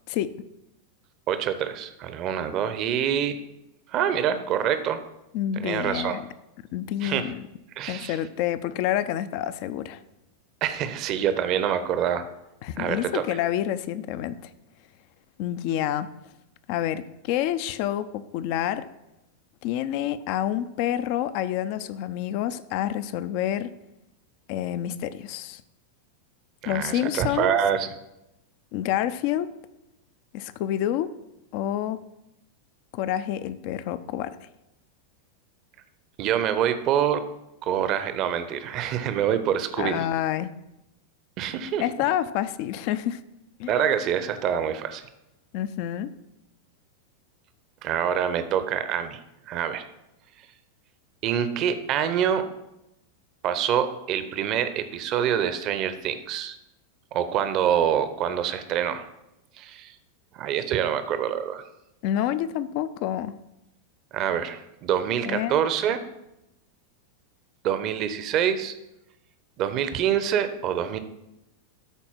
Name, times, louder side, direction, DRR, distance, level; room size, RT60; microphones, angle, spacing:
voice 1, 1.3-3.4 3.9-5.0 5.6-6.2 7.0-7.3 7.8-8.2 10.6-12.3 12.8-13.2 26.6-27.9 36.2-37.2 37.6-40.1 41.4-41.8 43.7-45.0 47.8-49.2 49.5-49.9 51.2-52.5 53.4-56.6 57.1-59.0 59.6-59.9 60.3-61.6 64.1-66.1 67.6-68.7 69.6-71.0, right 9 dB, 35° right, 11 dB, 0.8 m, -26 dB
voice 2, 5.3-6.2 6.7-7.4 7.9-10.0 12.6-14.5 15.4-16.1 16.7-18.9 19.6-23.7 24.5-25.6 26.6-27.6 28.7-29.5 30.3-31.1 31.5-32.0 32.9-34.4 39.8-40.5 41.8-43.2 43.6-43.7 45.5-46.1 62.0-63.4 65.2-65.6, left 11 dB, 45° left, 14 dB, 0.5 m, -28 dB
12.5 x 4.2 x 5.7 m, 0.89 s
figure-of-eight pair, 90°, 0 cm